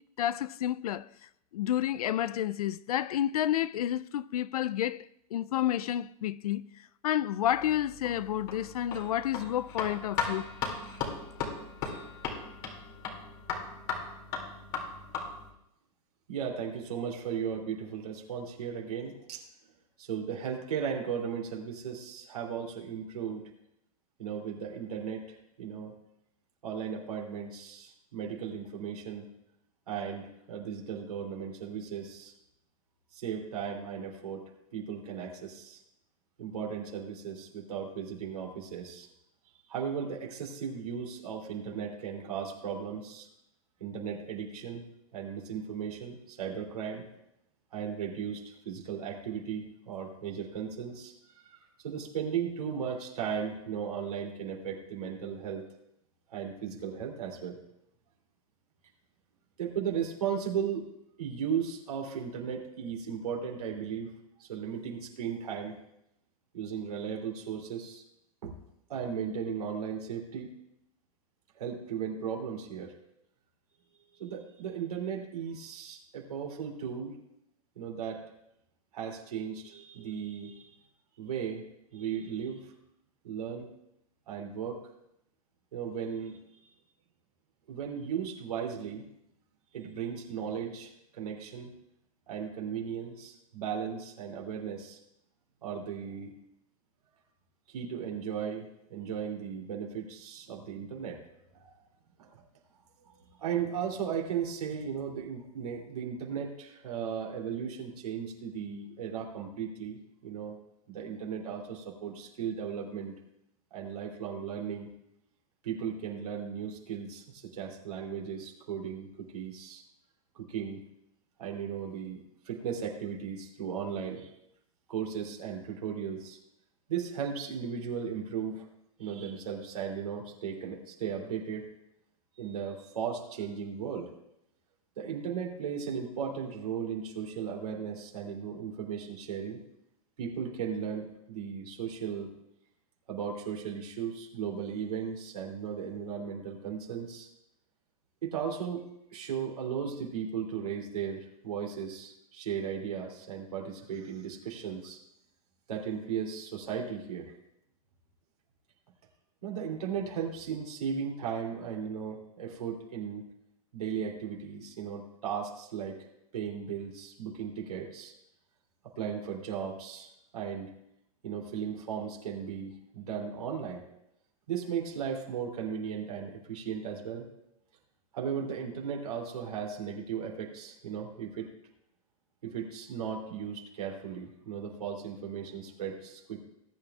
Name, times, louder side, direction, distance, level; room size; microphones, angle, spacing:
voice 1, 0.2-1.1 1.5-10.5, left 11 dB, 85° left, 0.4 m, -30 dB
sound 1, 7.4-15.5, left 5 dB, 50° left, 2.4 m, -37 dB
voice 2, 16.3-19.4 20.0-23.4 24.2-25.9 26.6-29.3 29.9-32.3 33.1-34.4 34.7-35.8 36.4-39.1 39.7-43.3 43.8-44.8 45.1-47.0 47.7-55.6 56.3-57.6 59.6-60.9 61.2-64.1 64.4-65.7 66.5-68.0 68.4-68.5 68.9-70.5 71.5-72.9 74.1-77.2 77.7-78.2 78.9-80.7 81.2-81.6 81.9-82.7 83.2-83.7 84.3-84.8 85.7-86.4 87.7-89.0 89.7-91.7 92.3-95.0 95.6-96.3 97.7-101.2 101.5-101.8 102.2-102.4 103.0-103.1 103.4-110.6 110.9-113.1 113.7-114.9 115.6-119.8 120.3-120.8 121.4-124.3 124.9-126.4 126.9-128.6 129.0-131.7 132.4-134.1 135.0-139.6 140.2-142.3 143.1-147.3 148.2-148.8 149.1-155.0 155.7-157.3 159.4-163.2 163.7-166.0 166.3-168.1 169.0-170.7 171.2-173.8 174.5-177.3 178.1-181.5 182.4-186.4, right 7 dB, 85° right, 3.0 m, -36 dB
19.5 x 8.9 x 2.3 m
hypercardioid pair, 115°, 19 cm